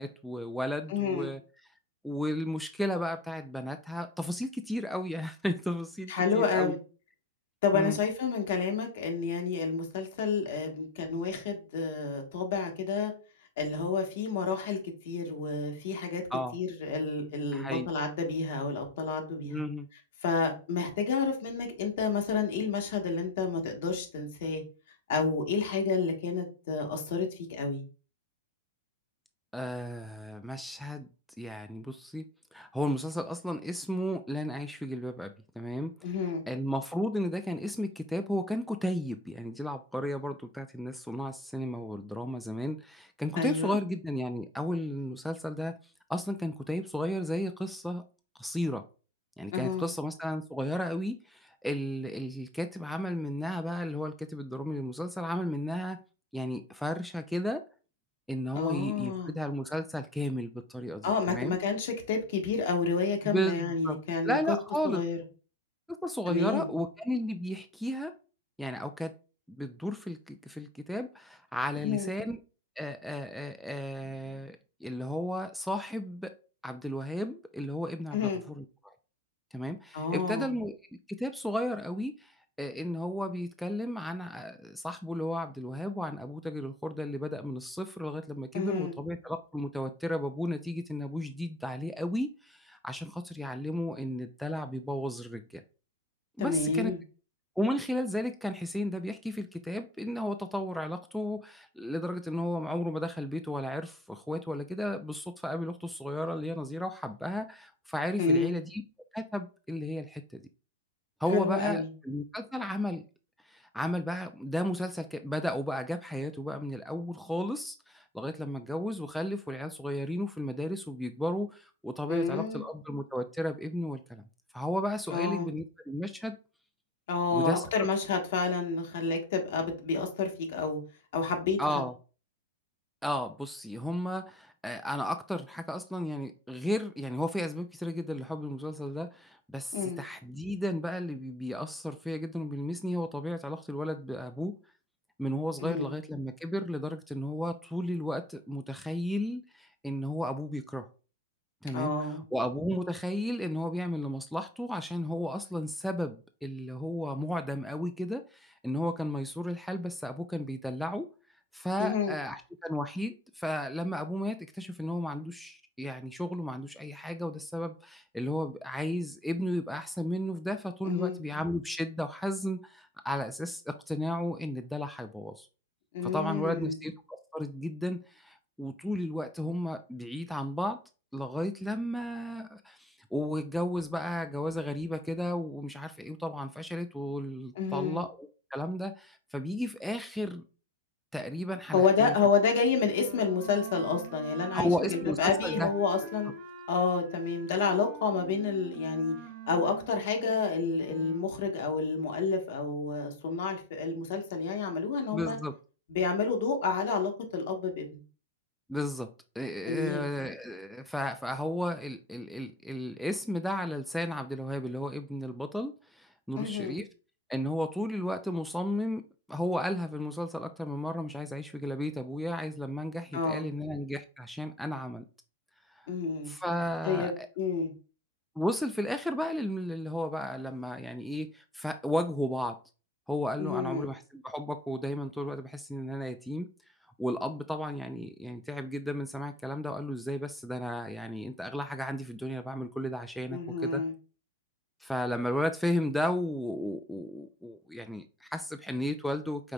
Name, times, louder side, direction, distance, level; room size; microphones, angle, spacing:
voice 1, 0.0-1.4 2.0-6.8 7.7-8.0 16.3-16.6 17.5-17.9 19.4-19.9 29.5-31.1 31.4-32.2 32.5-36.1 36.5-45.8 46.1-48.0 48.4-48.8 49.4-56.0 56.3-57.6 58.3-61.6 63.2-64.0 64.2-65.0 65.9-68.1 68.6-69.1 69.5-72.4 72.8-76.3 76.6-78.3 78.6-78.7 79.5-80.8 81.1-95.6 96.4-96.9 97.6-108.8 109.1-110.4 111.2-113.1 113.4-124.2 124.5-126.4 127.3-127.6 131.6-131.9 133.0-144.6 145.2-150.9 151.6-151.9 152.3-161.1 161.5-175.5 176.0-180.8 181.1-190.5 191.1-192.1 194.5-195.7 205.1-205.5 208.7-209.1 209.4-216.9 217.3-225.0 225.7-225.9 226.3-227.3 228.4-232.6 233.1-236.5 237.0-243.8 244.8-249.5, left 1 dB, ahead, 0.3 m, -34 dB
voice 2, 0.9-1.3 6.1-6.8 7.6-13.1 13.6-14.8 15.0-16.2 16.5-19.6 20.2-24.6 25.1-27.8 36.0-36.4 43.3-43.8 49.5-49.9 58.5-59.3 61.0-64.6 64.8-65.2 66.3-66.7 71.8-72.1 78.1-78.4 79.9-80.5 88.5-88.9 96.4-97.0 108.2-108.5 111.3-111.9 122.1-122.6 125.1-125.5 127.1-130.8 131.1-131.6 139.7-140.0 145.6-145.9 151.7-152.2 161.8-162.1 170.8-171.2 175.9-176.8 187.6-188.0 191.7-196.3 196.7-199.1 199.5-205.4 205.9-207.8 209.7-210.0 216.4-216.8 223.1-223.5 225.9-226.3 226.8-227.7 233.4-233.9 243.3-243.9, left 5 dB, 65° left, 1.2 m, -29 dB
Wind instrument woodwind instrument, 191.8-201.3, right 6 dB, 40° right, 0.9 m, -45 dB
4.9 x 3.8 x 2.3 m
hypercardioid pair, 130°, 0 cm